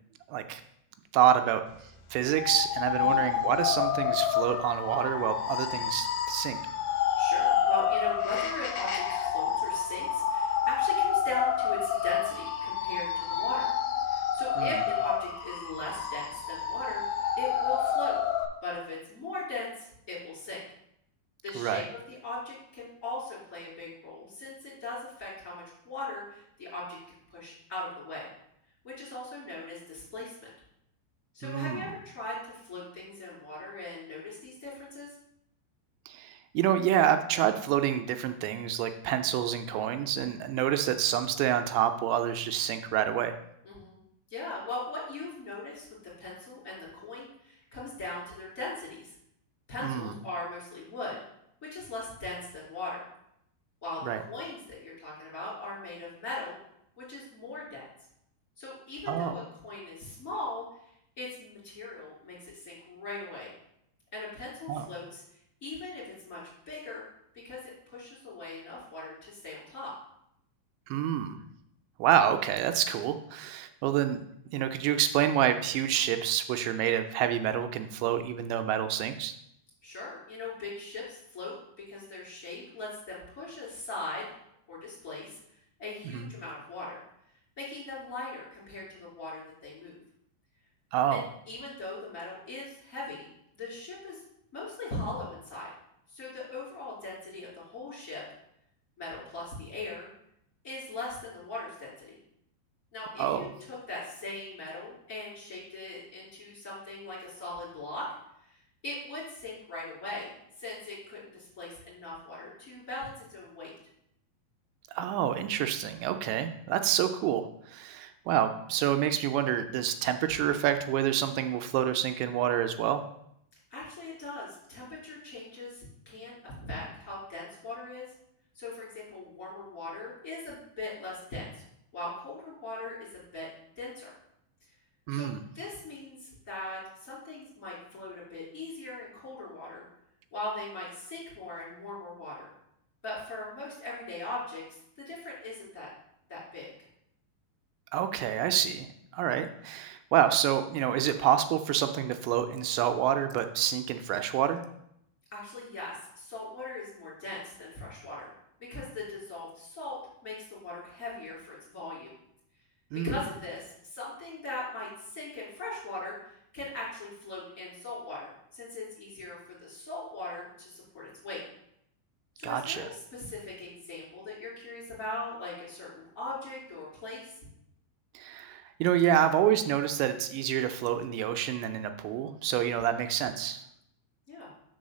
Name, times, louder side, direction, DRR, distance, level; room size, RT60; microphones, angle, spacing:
voice 1, 0.3-0.6 1.1-1.6 2.1-6.6 14.6-14.7 21.6-21.9 31.4-31.8 36.1-43.3 49.8-50.1 54.1-54.2 59.1-59.4 64.7-64.9 70.9-71.4 72.0-74.2 74.5-79.4 86.1-86.3 90.9-91.3 103.2-103.5 114.9-123.0 135.1-135.4 147.9-148.9 149.1-154.6 162.9-163.2 172.4-172.9 178.1-183.6, right 11 dB, 85° right, 8 dB, 2.8 m, -28 dB
sound 1, 2.3-18.5, left 10 dB, 75° left, 2.5 m, -29 dB
voice 2, 7.2-13.7 14.1-17.0 17.4-18.2 18.6-20.6 21.4-28.3 28.8-30.5 31.3-35.1 43.6-44.0 44.3-45.9 46.2-49.1 49.7-51.2 51.6-53.0 53.8-56.5 57.0-57.8 58.6-60.6 61.2-63.5 64.1-65.2 65.6-67.0 67.4-69.9 79.8-81.6 81.9-84.3 84.7-85.4 85.8-87.0 87.6-90.0 91.1-93.3 93.5-94.2 94.5-95.7 96.1-98.2 99.0-100.1 100.6-102.2 102.9-108.0 108.4-108.6 108.8-110.3 110.6-113.7 123.7-128.1 128.5-131.6 131.9-133.5 133.8-134.1 135.1-135.3 135.5-139.8 140.3-142.5 143.0-144.6 145.0-145.9 146.3-146.7 155.3-158.3 158.7-162.2 163.0-171.4 172.4-177.3 182.8-182.9 184.3-184.5, left 2 dB, 20° left, -6 dB, 2.8 m, -40 dB
5.5 x 4.8 x 6.4 m, 0.74 s
omnidirectional pair, 5.1 m